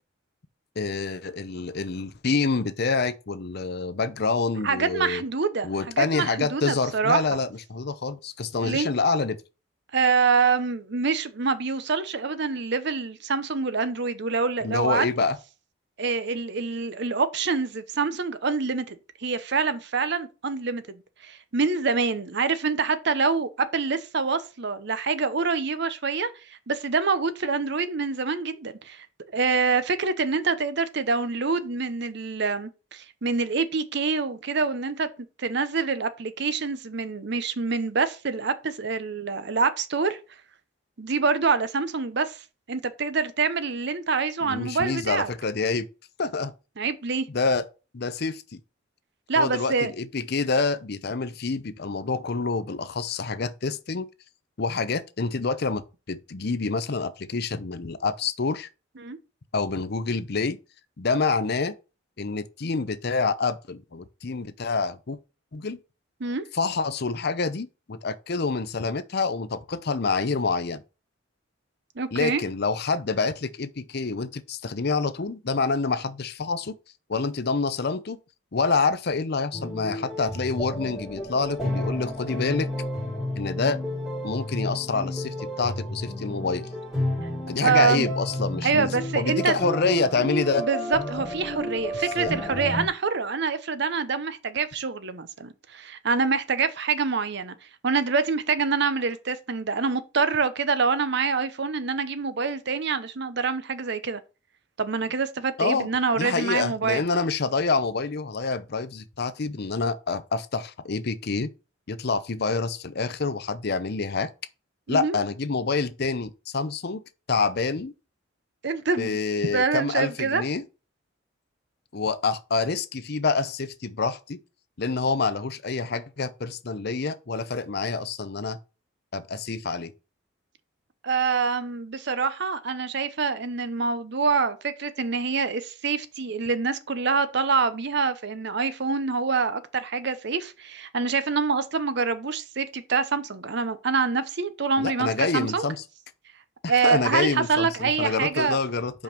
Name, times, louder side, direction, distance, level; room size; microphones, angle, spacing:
voice 1, 0.8-5.2 5.6-9.4 14.6-15.4 44.4-45.9 46.2-46.5 47.3-47.7 47.9-48.6 49.4-54.1 54.6-55.8 56.1-58.7 59.5-60.6 61.0-61.7 62.2-65.2 65.5-65.8 66.5-70.8 72.1-76.7 77.1-78.2 78.5-82.7 83.4-83.8 84.2-86.7 87.5-88.9 89.1-90.6 92.2-92.3 105.6-105.9 106.1-111.5 111.9-114.3 114.9-117.0 117.3-117.9 119.0-120.6 121.9-124.4 124.8-128.6 129.1-129.9 144.8-145.8 146.6-149.0, left 4 dB, 55° left, 0.7 m, -27 dB
voice 2, 4.6-7.4 8.6-8.9 9.9-15.0 16.0-18.9 19.2-26.3 26.7-29.1 29.3-35.1 35.4-40.2 41.0-42.4 42.7-45.3 46.8-47.3 49.3-49.9 59.0-59.2 66.2-66.4 72.0-72.4 87.6-88.1 88.6-89.5 90.6-97.5 97.8-104.2 104.8-107.0 114.9-115.2 118.6-119.2 119.5-120.4 131.0-145.7 146.7-148.6, right 4 dB, 60° right, 0.8 m, -25 dB
sound 1, 79.5-92.9, left 1 dB, 5° right, 2.8 m, -31 dB
5.3 x 5.2 x 6.0 m
head